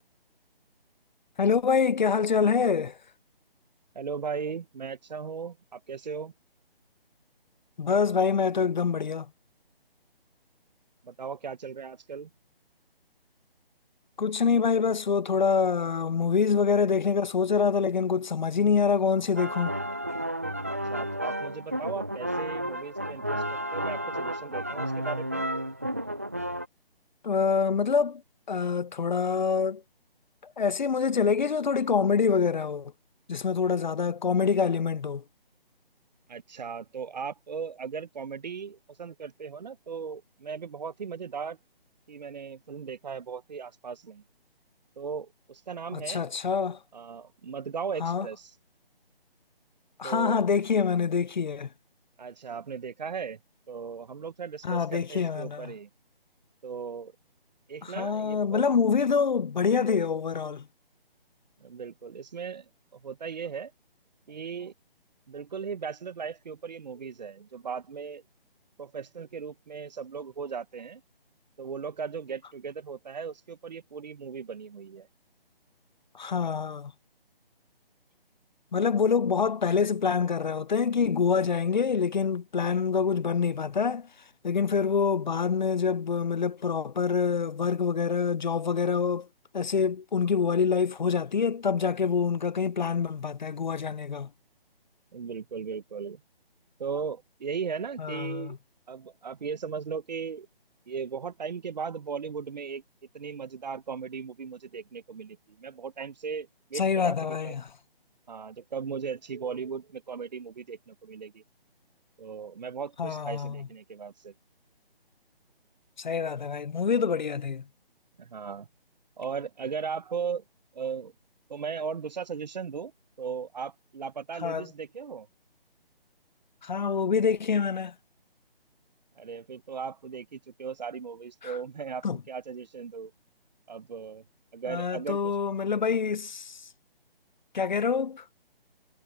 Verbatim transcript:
Hello भाई, क्या हाल चाल है। हेलो भाई। मैं अच्छा हूँ। आप कैसे हो? बस भाई, मैं तो एकदम बढ़िया। बताओ क्या चल रहा है आजकल। कुछ नहीं भाई, बस वो थोड़ा मूवीज वगैरह देखने का सोच रहा था, लेकिन कुछ समझ ही नहीं आ रहा कौन सी देखूं। अच्छा, तो आप मुझे बताओ आप कैसे मूवीज में इंटरेस्ट रखते हो, मैं आपको सजेशन देता हूँ उसके बारे में। अ, मतलब अ, थोड़ा ऐसी मुझे चलेगी जो थोड़ी कॉमेडी वगैरह हो, जिसमें थोड़ा ज्यादा कॉमेडी का एलिमेंट हो। अच्छा, तो आप अ, अगर कॉमेडी पसंद करते हो ना, तो मैं भी बहुत ही मज़ेदार की मैंने फिल्म देखा है बहुत ही आसपास में। तो उसका नाम है अच्छा अच्छा। अ, मडगांव हाँ एक्सप्रेस। तो हाँ हाँ, देखी है, मैंने देखी है। अच्छा, आपने देखा है तो हम लोग थोड़ा डिस्कस हाँ, करते हैं देखी है इसके मैंने। ऊपर ही। तो एक ना ये हाँ बहुत। मतलब मूवी तो बढ़िया थी ओवरऑल। बिल्कुल, इसमें होता ये है कि बिल्कुल ही बैचलर लाइफ के ऊपर ये मूवीज है, जो बाद में प्रोफेशनल के रूप में सब लोग हो जाते हैं। तो वो लोग का जो गेट टुगेदर होता है उसके ऊपर ये पूरी मूवी बनी हुई है। हाँ, मतलब वो लोग बहुत पहले से प्लान कर रहे होते हैं कि गोवा जाएंगे, लेकिन प्लान उनका कुछ बन नहीं पाता है। लेकिन फिर वो बाद में जब मतलब प्रॉपर वर्क वगैरह जॉब वगैरह ऐसे उनकी वो वाली लाइफ हो जाती है, तब जाके वो उनका कहीं प्लान बन पाता है गोवा जाने का। बिल्कुल बिल्कुल। तो यही है ना कि हाँ अब आप ये समझ लो कि ये बहुत टाइम के बाद बॉलीवुड में एक इतनी मजेदार कॉमेडी मूवी मुझे देखने को मिली थी। मैं बहुत टाइम से वेट सही कर रहा बात था है कि भाई। कब। हाँ, जो कब मुझे अच्छी बॉलीवुड में कॉमेडी मूवी देखने को मिलेगी। तो मैं बहुत खुश था इसे हाँ, देखने के बाद से। सही बात है भाई, मूवी तो बढ़िया थी। हाँ, और अगर आप अ, तो मैं और दूसरा सजेशन दूँ तो आप लापता लेडीज हाँ देखे हो? हाँ, वो भी देखी है मैंने। अरे फिर तो आप देख ही चुके हो सारी मूवीज, तो मैं आपको क्या सजेशन दूँ अब। अगर अ, अगर कुछ। तो मतलब भाई इस- क्या कह रहे हो आप?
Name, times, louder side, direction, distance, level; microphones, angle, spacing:
voice 1, 1.4-3.0 7.8-9.3 14.2-19.8 27.2-28.2 28.5-29.8 30.4-32.9 33.3-35.2 45.9-46.8 48.0-48.3 50.0-51.7 54.6-55.7 57.8-60.6 76.1-76.9 78.7-84.1 84.4-89.3 89.5-94.3 98.0-98.6 106.8-107.7 113.0-113.7 116.0-117.6 124.4-124.7 126.6-127.9 131.4-131.6 132.0-132.2 134.7-136.6 137.5-138.2, left 6 dB, 50° left, 0.7 m, -26 dB
voice 2, 3.9-6.3 11.0-12.3 20.7-25.5 36.3-41.6 42.1-44.2 45.0-46.2 46.9-48.5 50.0-50.4 52.2-53.4 53.7-55.9 56.6-57.1 57.7-58.6 61.6-63.7 64.3-64.7 65.3-68.2 68.8-71.0 71.6-75.1 95.1-96.2 96.8-98.6 98.9-100.5 100.9-102.8 103.1-107.5 108.3-111.4 112.2-114.3 118.2-118.7 119.2-120.4 120.7-121.1 121.5-122.9 123.2-125.3 129.2-133.1 133.7-134.2 134.5-135.3, right 6 dB, 45° right, 1.2 m, -37 dB
sound 1, 19.4-26.7, right 1 dB, 15° right, 0.5 m, -32 dB
figure-of-eight pair, 160°, 30 cm